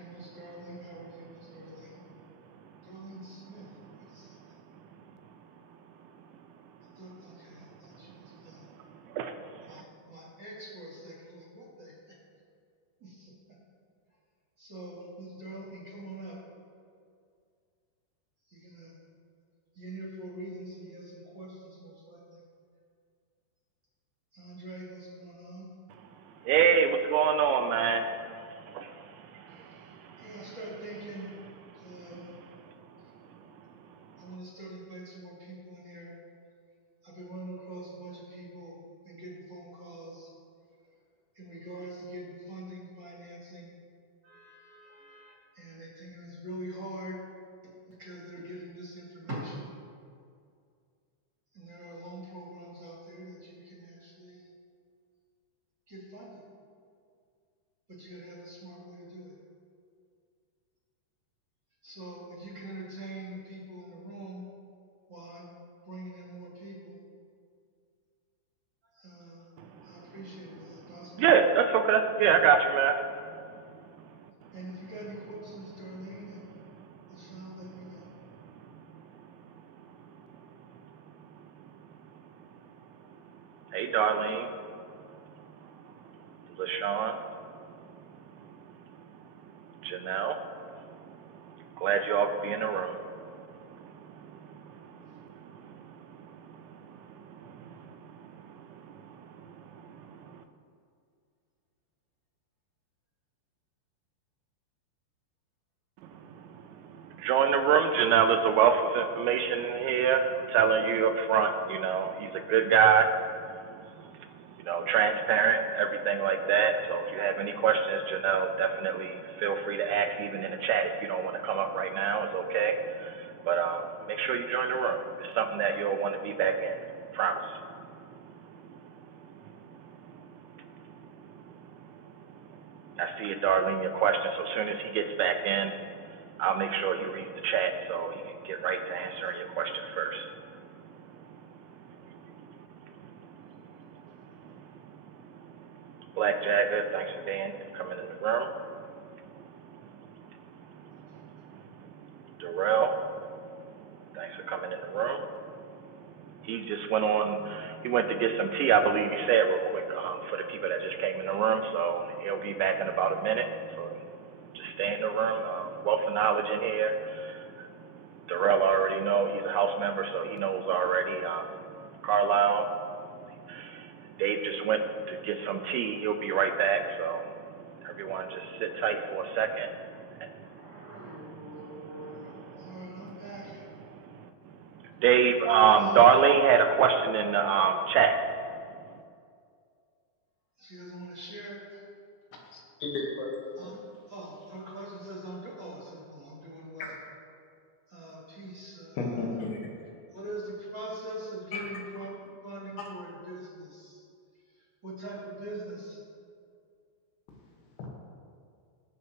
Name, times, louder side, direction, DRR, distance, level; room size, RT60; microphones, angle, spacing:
voice 1, 0.0-2.0 2.8-3.7 3.9-4.4 6.9-8.6 9.6-12.1 13.0-13.3 14.6-16.4 18.5-18.9 19.7-22.4 24.3-25.7 29.5-29.8 30.2-31.3 31.7-32.3 34.2-36.1 37.0-38.8 39.0-40.3 41.3-43.7 44.2-47.2 47.9-49.7 51.5-54.5 55.9-56.4 57.9-59.3 61.8-64.4 65.1-65.5 65.9-67.0 68.9-69.5 69.8-71.3 74.5-76.5 77.1-78.1 177.7-178.0 179.1-179.2 179.6-180.0 180.4-183.6 185.6-186.1 190.6-191.8 193.6-197.0 197.9-199.3 200.1-202.1 202.4-204.0 204.5-206.0, right 1 dB, 35° right, -7 dB, 2.2 m, -44 dB
voice 2, 9.1-9.8 26.4-28.2 28.6-30.2 71.2-73.0 73.4-73.5 83.7-84.5 85.4-85.5 85.7-87.2 87.9-88.0 88.4-88.6 89.6-91.0 91.3-97.5 97.8-100.3 106.1-181.1 181.6-182.8 183.9-188.2, right 7 dB, 90° right, 7 dB, 3.0 m, -28 dB
voice 3, 192.5-193.3 199.0-199.8 201.5-201.6 207.8-207.9, left 3 dB, 80° left, -1 dB, 3.8 m, -33 dB
21.0 x 7.6 x 3.0 m, 2.3 s
omnidirectional pair, 5.2 m